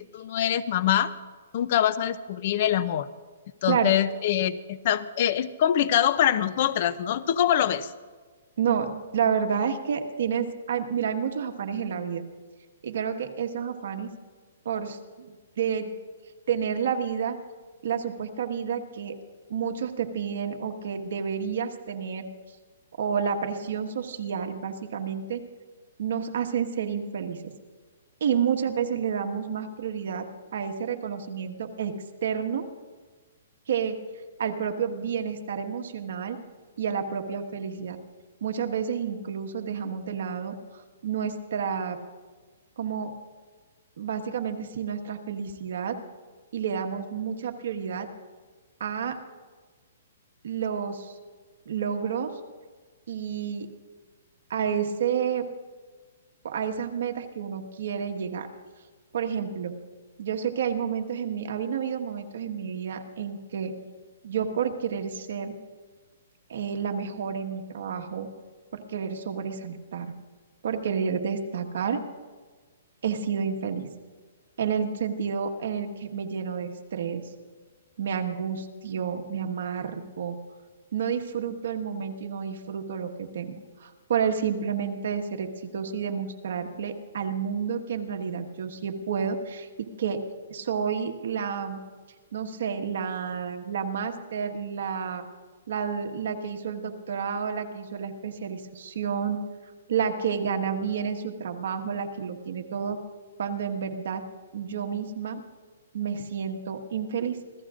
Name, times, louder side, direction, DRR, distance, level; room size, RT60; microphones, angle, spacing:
voice 1, 0.1-1.1 1.5-3.1 3.6-7.9, left 10 dB, 40° left, 16 dB, 0.5 m, -24 dB
voice 2, 8.6-12.2 12.8-14.1 14.6-15.9 16.5-17.4 17.8-19.1 19.5-22.2 23.0-25.4 26.0-27.4 28.2-30.2 30.5-31.9 32.2-32.6 33.7-33.9 34.4-36.4 36.8-38.0 38.4-40.5 41.0-42.0 42.8-43.1 44.0-46.0 46.5-48.1 48.8-49.2 50.4-51.1 51.6-52.3 53.1-53.7 54.5-55.5 56.4-58.5 59.1-59.7 60.2-63.7 64.2-65.5 66.5-68.3 68.7-70.1 70.6-72.0 73.0-73.9 74.6-77.2 78.0-80.4 80.9-89.7 90.0-90.2 90.5-91.8 92.3-95.2 95.7-99.4 99.9-103.0 103.4-104.2 104.5-105.4 105.9-107.4, right 7 dB, 65° right, 4 dB, 1.5 m, -30 dB
27.0 x 16.0 x 2.5 m, 1.4 s
hypercardioid pair, 170°, 0 cm